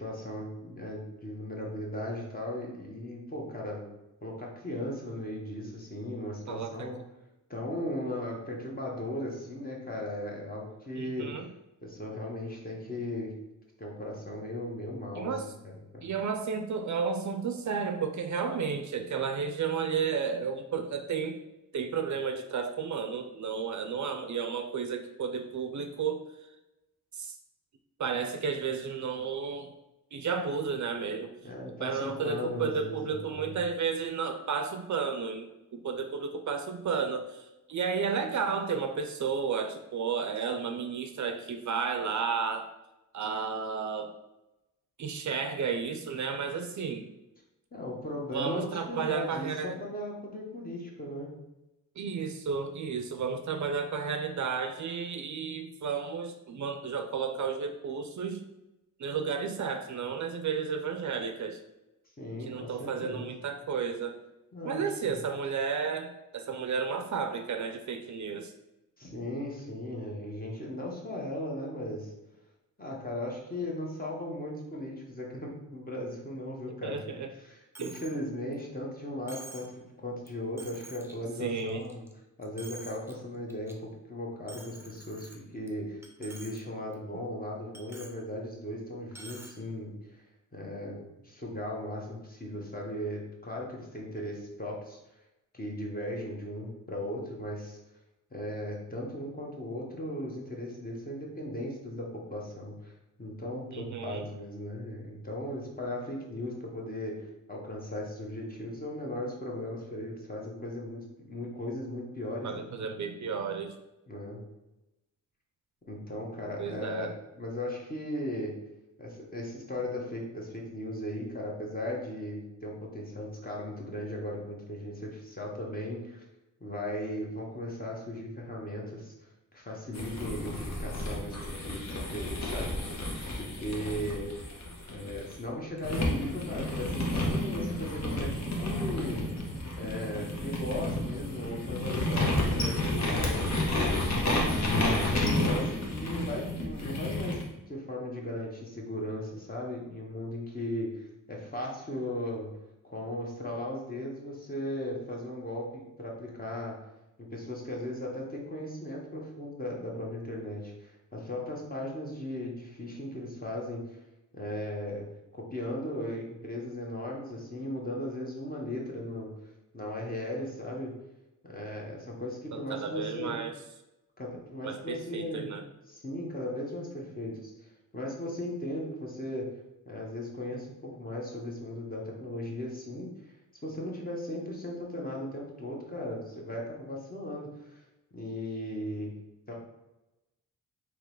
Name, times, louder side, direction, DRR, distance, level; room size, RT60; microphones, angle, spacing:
voice 1, 0.0-3.9 4.2-7.0 7.5-11.3 11.8-13.3 13.8-15.3 15.9-16.1 31.4-33.5 47.7-51.3 62.2-63.3 64.5-65.2 69.0-72.1 72.8-82.0 82.4-89.9 90.5-95.0 95.5-97.8 98.3-102.9 103.2-112.6 114.1-114.4 115.9-117.1 117.4-118.5 119.0-126.2 126.6-129.1 129.5-133.0 133.4-134.3 134.9-139.2 139.8-144.3 145.1-147.4 147.7-152.5 152.9-156.7 157.2-164.0 164.3-165.0 165.3-169.3 169.7-170.9 171.4-173.4 174.2-175.5 175.9-177.5 177.9-179.5 179.9-183.3 183.6-187.8 188.1-189.1 189.5-189.6, left 1 dB, 25° left, -2 dB, 1.2 m, -37 dB
voice 2, 6.5-6.9 11.0-11.5 15.2-15.5 16.0-21.4 21.7-26.2 27.1-27.3 28.0-29.7 30.1-31.3 31.8-42.7 43.1-44.1 45.0-47.1 48.3-49.8 52.0-58.4 59.0-61.6 62.4-64.2 64.6-68.5 76.8-77.3 77.8-77.9 81.4-81.8 103.7-104.3 112.4-113.7 116.6-117.1 172.5-173.5 174.6-175.6, right 6 dB, 60° right, 7 dB, 0.5 m, -32 dB
Coin (dropping), 77.7-78.2 78.5-78.6 79.3-79.7 80.3-80.4 80.6-81.1 81.6-82.1 82.4-83.1 83.5-83.7 84.5-85.7 86.0-86.6 86.9-87.0 87.7-88.2 89.1-89.6, right 2 dB, 5° right, 0.7 m, -48 dB
Salad spinner, 129.9-135.3 135.8-147.5, left 1 dB, 50° left, 1.1 m, -31 dB
3.8 x 3.0 x 4.7 m, 0.96 s
wide cardioid pair, 100°, 34 cm